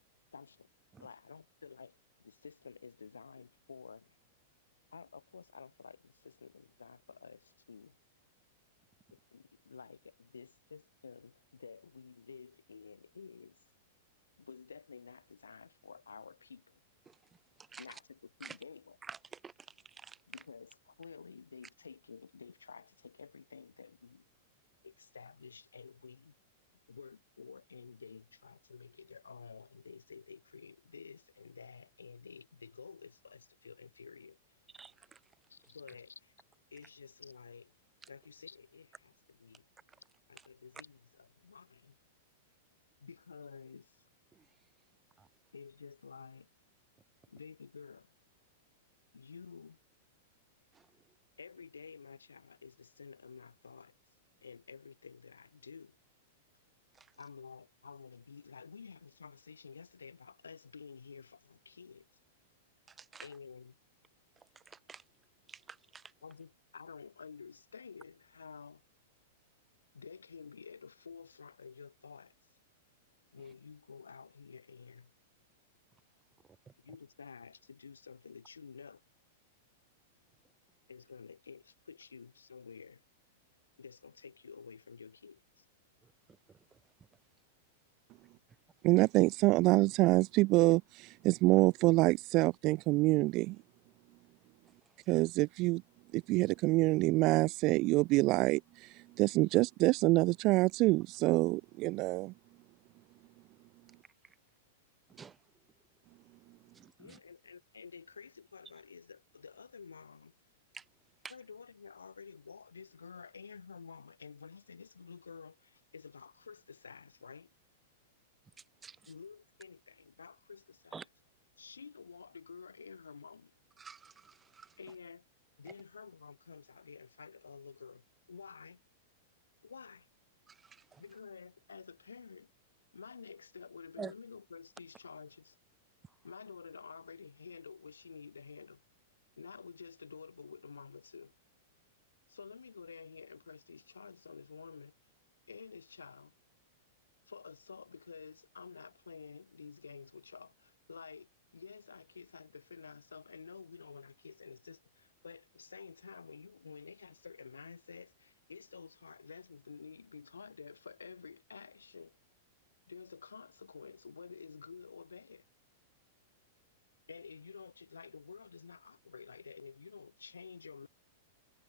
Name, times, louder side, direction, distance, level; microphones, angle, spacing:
voice 1, 0.3-0.7 1.0-2.0 2.2-4.1 4.9-8.0 9.1-13.6 14.4-16.8 17.8-19.0 20.3-24.3 24.8-26.3 26.9-34.4 35.5-36.3 36.7-37.7 38.1-39.6 40.3-42.0 43.0-44.0 45.5-46.5 47.3-48.1 49.1-49.8 51.4-53.9 54.4-56.0 57.2-62.1 63.2-63.8 66.2-68.8 69.9-72.3 73.3-75.1 76.8-79.0 80.9-83.0 83.8-85.6 107.0-110.3 111.3-117.5 119.1-121.1 121.6-123.5 124.8-125.3 125.6-128.8 129.6-130.1 131.0-132.5 132.9-135.6 136.2-138.8 139.4-141.3 142.3-144.9 145.5-146.3 147.3-162.2 162.9-165.4 167.1-170.9, left 5 dB, 85° left, 6.2 m, -51 dB
voice 2, 17.7-18.0 18.4-18.6 19.0-20.2 34.7-35.2 44.3-44.5 45.2-45.3 50.7-50.9 56.9-57.1 62.9-63.3 64.5-65.0 65.5-66.1 76.7-76.8 86.0-86.1 86.5-86.8 104.2-104.3 105.2-105.4 106.7-107.2 110.7-110.9 111.2-111.3 118.8-119.1 120.9-121.0 123.8-124.8 130.5-131.0 134.0-134.1, right 5 dB, 15° right, 7.6 m, -50 dB
voice 3, 88.8-93.6 95.1-95.8 96.1-102.3, right 21 dB, 40° right, 0.9 m, -26 dB
hypercardioid pair, 105°, 0 cm